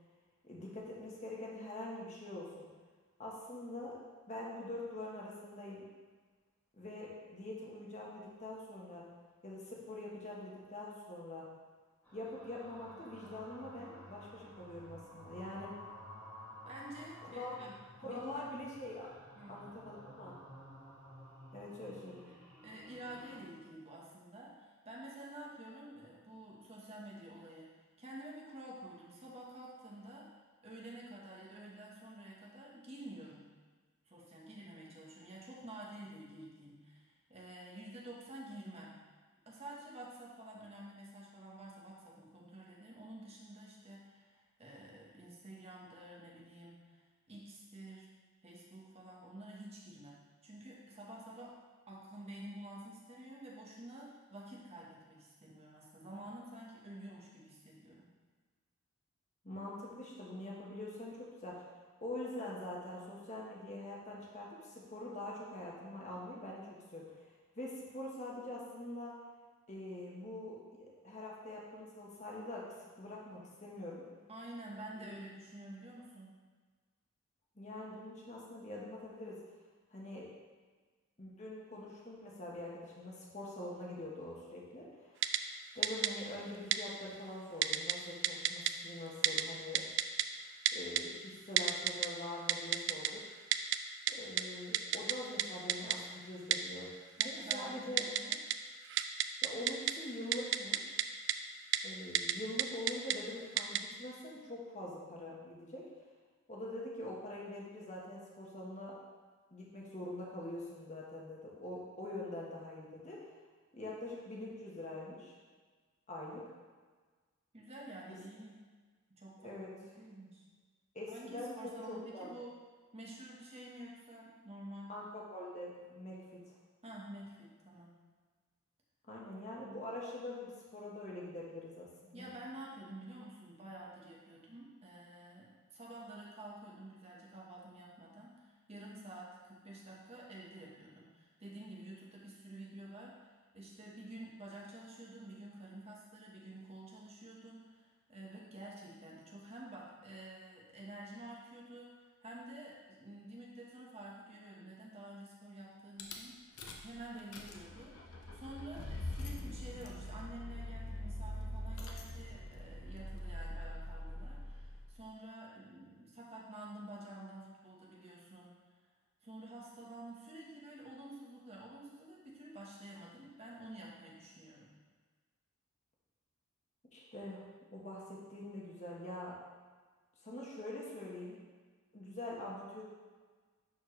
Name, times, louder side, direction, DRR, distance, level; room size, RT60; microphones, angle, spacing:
voice 1, 0.4-2.7 3.2-4.0 4.3-5.8 6.8-9.0 9.4-11.4 12.1-15.7 17.2-17.6 18.0-19.1 19.5-20.4 21.5-22.3 59.4-61.7 62.0-67.2 67.5-69.1 69.7-74.0 75.0-75.1 77.5-79.4 79.9-80.3 81.2-85.2 85.7-89.9 90.7-93.3 94.1-96.9 97.2-98.0 99.4-101.0 101.8-105.8 106.5-109.0 109.5-113.2 113.7-115.3 116.1-116.4 118.1-118.2 119.4-119.7 120.9-122.3 124.9-126.5 129.1-132.3 176.9-177.4 177.7-179.4 180.2-181.4 181.9-182.8, left 1 dB, 35° left, -4 dB, 1.4 m, -44 dB
sound 1, 12.0-23.4, equal, 10° left, 1.7 m, -54 dB
voice 2, 16.6-17.7 18.0-18.2 19.3-19.6 22.6-27.7 28.0-30.3 30.6-33.5 34.1-39.0 39.4-47.0 47.3-48.1 48.4-51.6 51.9-58.1 74.3-76.4 97.2-98.4 117.5-118.6 119.2-120.4 121.1-122.6 122.9-124.9 126.8-127.9 132.1-143.2 143.5-151.9 152.2-168.6 169.2-174.7, right 1 dB, 30° right, -4 dB, 1.3 m, -50 dB
Typing, 85.2-85.4 85.8-86.1 86.7-86.8 87.6-87.9 88.2-88.7 89.2-89.4 89.8-90.2 90.7-91.0 91.6-92.1 92.5-93.1 93.5-93.8 94.1-94.2 94.4-94.5 94.7-95.1 95.4-95.5 95.7-96.0 96.5-96.6 97.2-97.6 98.0-98.6 98.9-99.9 100.3-101.0 101.3-101.4 101.7-101.8 102.2-102.3 102.6-103.2 103.6-103.8, right 12 dB, 55° right, 0.3 m, -30 dB
Rattle / Car / Engine starting, 156.0-156.2 156.6-156.9 157.2-164.9, left 1 dB, 85° left, 0.9 m, -43 dB
11.0 x 4.5 x 3.3 m, 1.4 s
head